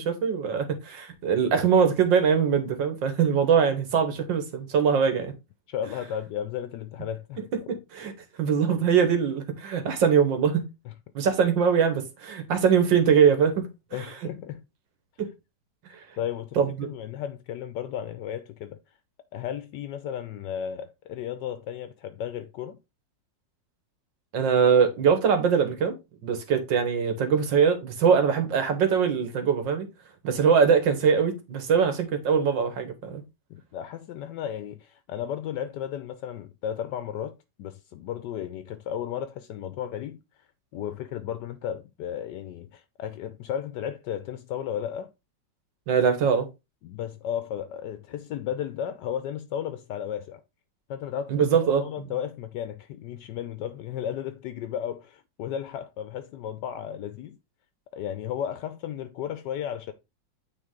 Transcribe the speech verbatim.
شوفي و... الاخر مره كده باين ايام المد فاهم، فالموضوع يعني صعب شويه بس ان شاء الله هواجه يعني. ان شاء الله هتعدي امزله الامتحانات. بالظبط، هي دي ال... احسن يوم والله، مش احسن يوم قوي يعني بس احسن يوم فيه انتاجيه فاهم. طيب وتفتكر طب بما ان احنا بنتكلم برضو عن الهوايات وكده، هل في مثلا آه، رياضة تانية بتحبها غير الكورة؟ انا جربت العب بدل قبل كده بس كانت يعني تجربه سيئه، بس هو انا بحب حبيت قوي التجربه فاهمني، بس اللي هو اداء كان سيء قوي بس تقريبا عشان كانت اول مره او حاجه ف... لا، حاسس ان احنا يعني انا برضو لعبت بدل مثلا ثلاث اربع مرات، بس برضو يعني كانت في اول مرة تحس ان الموضوع غريب. وفكرة برضو ان انت ب- يعني أك- مش عارف انت لعبت تنس طاولة ولا لا. لا لعبتها اه. بس اه فتحس البدل ده هو تنس طاولة بس على واسع. فانت متعود تلعب بالظبط تنس اه. طاولة انت واقف مكانك يمين شمال، انت واقف مكانك، الأداة بتجري بقى و- وتلحق، فبحس الموضوع لذيذ. يعني هو اخف من الكوره شويه علشان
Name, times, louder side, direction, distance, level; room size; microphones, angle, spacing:
voice 1, 0.0-5.3 7.7-8.1 8.4-10.6 11.2-13.7 15.2-15.3 16.6-16.9 24.3-26.0 26.2-29.9 30.2-33.2 45.9-46.5 51.3-51.8, right 7 dB, 85° right, 2.0 m, -22 dB
voice 2, 5.7-7.4 13.9-14.6 16.2-18.8 19.3-22.8 33.5-40.2 40.7-45.1 46.8-50.4 50.9-51.5 51.8-57.4 57.9-59.9, left 9 dB, 75° left, 1.2 m, -34 dB
8.9 x 3.7 x 3.8 m
omnidirectional pair, 1.9 m